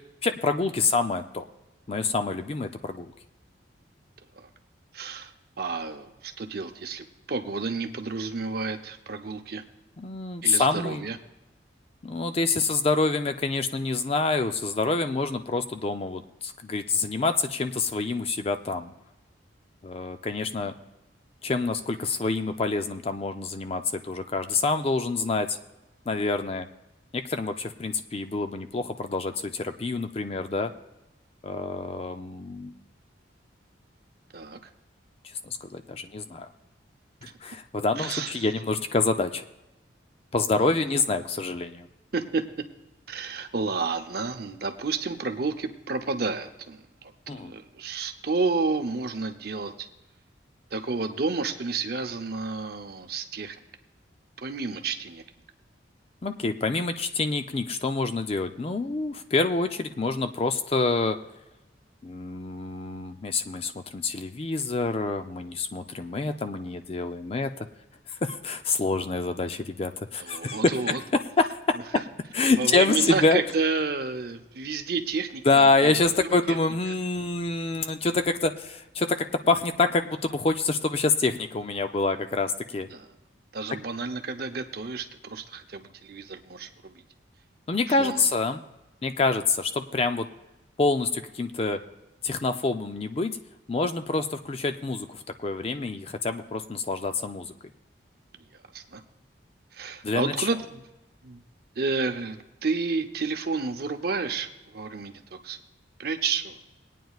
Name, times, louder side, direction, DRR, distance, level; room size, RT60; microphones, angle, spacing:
voice 1, 0.2-1.4 1.9-3.1 10.0-11.0 12.0-18.9 19.8-20.7 21.4-25.6 26.1-26.7 27.1-30.7 31.4-32.7 35.2-36.5 37.2-39.4 40.3-41.9 47.3-47.5 56.2-61.2 62.0-67.7 68.1-70.9 71.4-71.8 72.3-73.4 75.5-82.9 87.7-88.6 89.0-90.3 90.8-91.8 92.2-93.4 93.7-97.5 100.0-100.5, left 3 dB, 30° left, 8 dB, 0.4 m, -26 dB
voice 2, 4.9-9.6 10.4-11.2 34.3-34.6 38.0-38.4 42.1-42.4 43.1-49.7 50.7-53.6 54.4-55.2 70.2-71.0 72.5-76.6 82.9-83.1 83.5-87.0 88.0-88.3 98.7-99.0 99.7-100.8 101.2-101.4 101.8-105.6 106.0-106.6, right 4 dB, 50° right, 6 dB, 0.7 m, -31 dB
21.0 x 9.2 x 2.4 m, 1.0 s
head